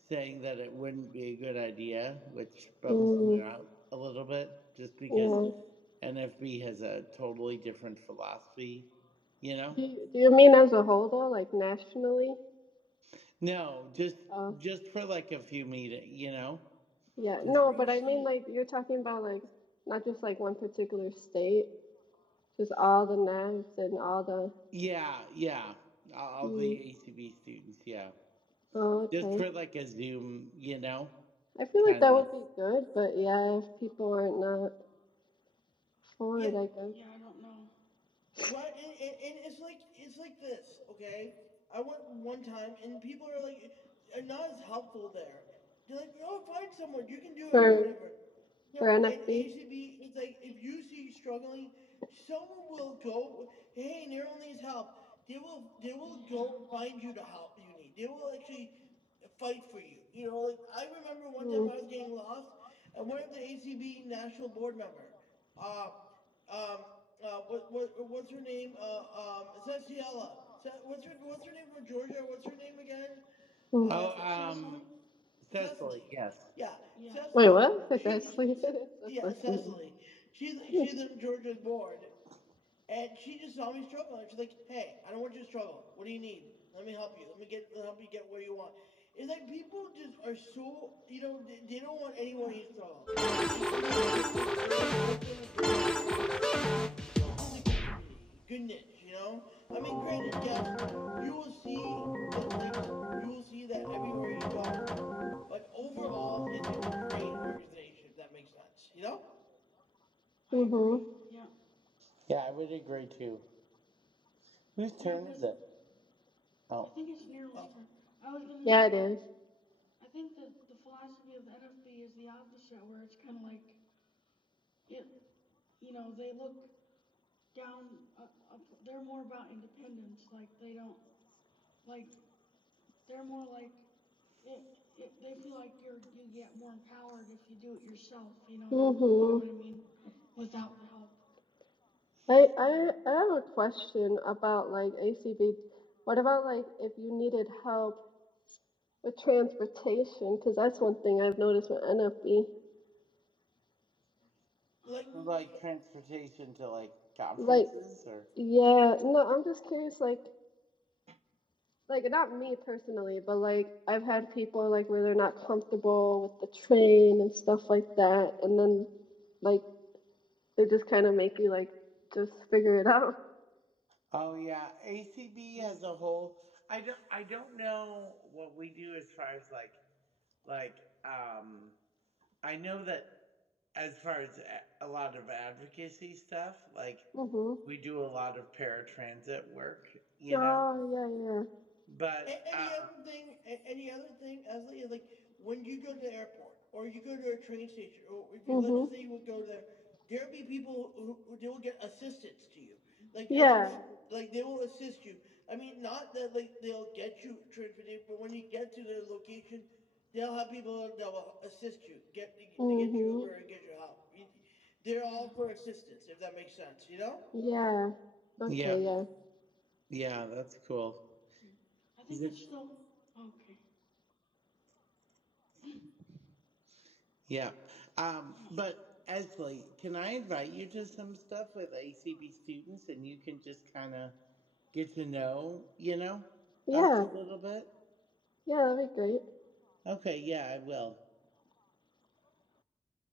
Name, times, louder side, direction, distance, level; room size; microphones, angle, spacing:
voice 1, 0.1-3.7 3.9-5.3 6.0-8.8 9.4-9.8 13.0-16.6 17.4-17.6 24.7-25.8 26.0-28.1 29.1-31.1 31.9-32.2 73.9-74.8 75.5-76.4 112.0-113.4 114.4-115.6 116.7-116.9 155.1-155.8 156.1-158.3 161.1-161.2 174.1-176.3 176.7-179.7 180.4-180.7 181.0-181.7 182.4-183.1 183.7-187.0 187.7-190.6 191.9-192.9 218.5-218.8 219.9-221.0 222.1-222.3 226.7-227.0 227.3-228.8 229.1-234.1 234.7-236.3 236.7-237.7 239.8-241.0, right 3 dB, 70° right, 0.8 m, -40 dB
voice 2, 2.9-3.4 5.1-5.5 9.8-12.4 14.3-14.5 17.2-19.4 19.9-21.6 22.6-24.5 26.4-26.8 28.7-29.4 31.6-34.7 36.2-36.9 38.4-38.5 47.5-47.9 48.8-49.4 61.4-61.7 73.7-73.9 77.3-79.6 80.7-80.9 110.5-111.0 118.7-119.2 138.7-139.4 142.3-145.5 146.1-147.9 149.0-152.5 157.4-157.7 158.4-160.2 161.9-166.3 166.5-168.9 169.4-169.6 170.6-171.7 172.1-173.1 187.1-187.6 190.3-191.5 198.5-198.9 203.3-203.7 212.6-213.3 217.3-217.9 218.4-219.0 236.7-237.1 238.5-239.2, left 2 dB, 45° left, 0.9 m, -27 dB
voice 3, 17.2-18.3 36.9-37.8 56.0-56.5 74.3-74.8 77.0-77.2 92.2-92.6 100.2-100.5 105.8-106.2 110.5-111.5 115.0-115.5 117.0-117.9 118.2-119.1 120.0-123.6 124.9-125.0 125.8-126.7 127.5-131.0 131.9-132.2 133.1-133.7 134.4-134.6 134.9-141.1 142.6-142.9 154.8-155.3 203.0-203.2 215.0-215.3 221.4-221.6 222.0-222.7 223.1-223.6 225.6-225.8 226.7-226.9 228.3-228.5, left 1 dB, 60° left, 2.9 m, -50 dB
voice 4, 38.5-41.3 41.7-45.4 45.9-48.1 48.7-58.7 59.4-65.1 65.6-65.9 66.5-66.9 67.2-73.6 73.8-74.3 75.6-76.0 76.6-76.8 77.1-77.6 78.0-78.8 79.1-82.1 82.9-96.5 96.9-102.0 102.3-104.9 105.5-109.2 117.5-117.7 154.9-155.1 175.6-175.8 192.3-199.6 200.1-203.8 204.1-209.7 210.1-217.2, left 3 dB, 80° left, 1.7 m, -43 dB
sound 1, 93.1-98.0 99.7-101.4 101.7-103.3 103.7-105.5 106.0-107.6, equal, 5° left, 1.3 m, -34 dB
28.5 x 16.5 x 8.6 m
wide cardioid pair, 45°, 11 cm